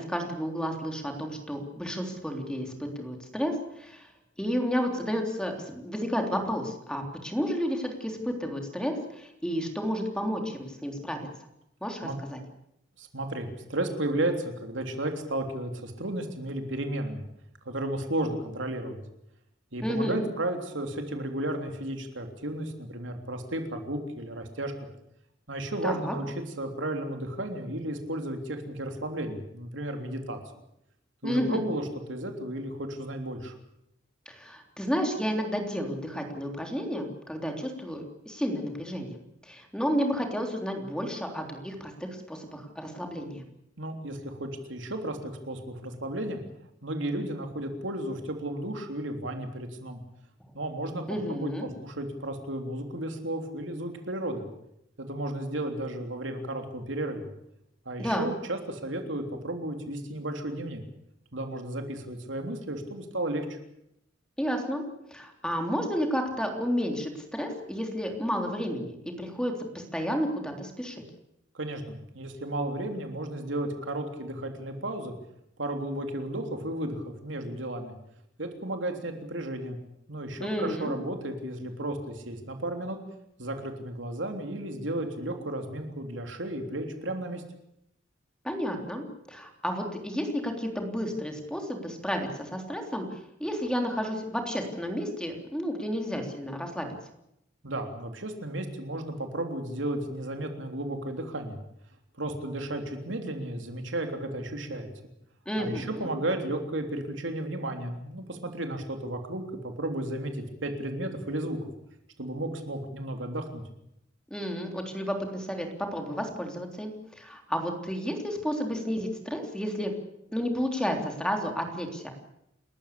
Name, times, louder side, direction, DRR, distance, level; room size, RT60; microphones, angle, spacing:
voice 1, 0.0-4.1 4.4-11.2 11.8-12.4 19.8-20.3 25.8-26.2 31.2-31.6 34.3-39.2 39.4-43.4 51.1-51.7 58.0-58.4 64.4-64.8 65.1-71.0 80.4-80.9 88.4-96.9 105.5-106.1 114.3-119.9 120.3-122.1, equal, 5° left, 3 dB, 3.4 m, -31 dB
voice 2, 13.0-17.2 17.6-19.0 19.7-24.7 25.5-30.4 31.2-31.8 32.1-33.5 43.8-46.4 46.8-50.0 50.5-54.4 55.0-57.3 57.8-60.8 61.3-63.6 71.5-75.1 75.6-77.9 78.4-79.8 80.1-83.0 83.4-87.4 97.6-101.6 102.2-104.9 105.6-111.6 112.2-113.6, right 1 dB, 75° right, 5 dB, 3.4 m, -33 dB
29.0 x 14.0 x 8.5 m, 0.80 s
head